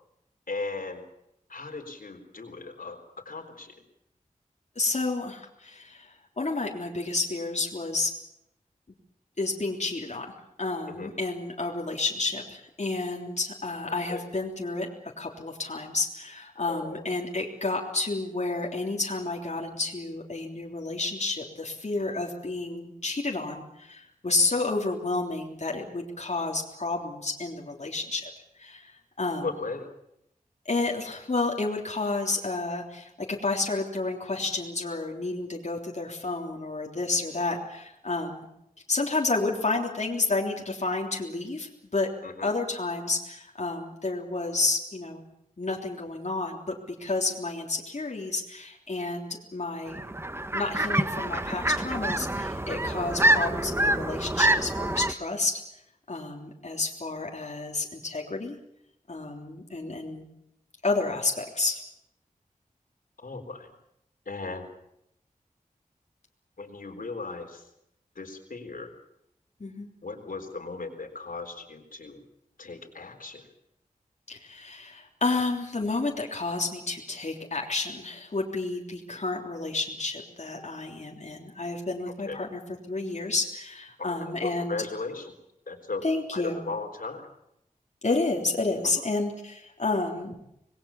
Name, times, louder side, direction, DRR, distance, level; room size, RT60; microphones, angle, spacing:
voice 1, 0.5-1.0 1.5-3.0 3.3-3.7 10.9-11.1 14.1-14.2 16.7-17.0 29.4-29.8 42.2-42.5 63.2-63.7 64.3-64.6 66.6-67.6 68.2-68.9 70.0-72.2 72.6-73.5 82.3-82.4 84.0-85.3 85.7-86.0 86.3-87.2 89.0-89.1, left 3 dB, 85° left, 4 dB, 4.0 m, -37 dB
voice 2, 4.8-8.1 9.4-10.3 10.6-14.9 15.2-28.3 28.6-29.5 30.7-38.5 38.9-42.1 42.4-45.3 45.6-50.0 50.5-55.6 56.1-58.6 59.1-60.3 60.8-61.8 69.6-69.9 74.3-82.6 82.9-84.9 86.0-86.6 88.0-90.4, left 3 dB, 55° left, -1 dB, 3.5 m, -30 dB
sound 1, 49.9-55.1, right 1 dB, 20° right, 1.1 m, -26 dB
26.5 x 20.5 x 7.3 m, 0.79 s
wide cardioid pair, 75°, 14 cm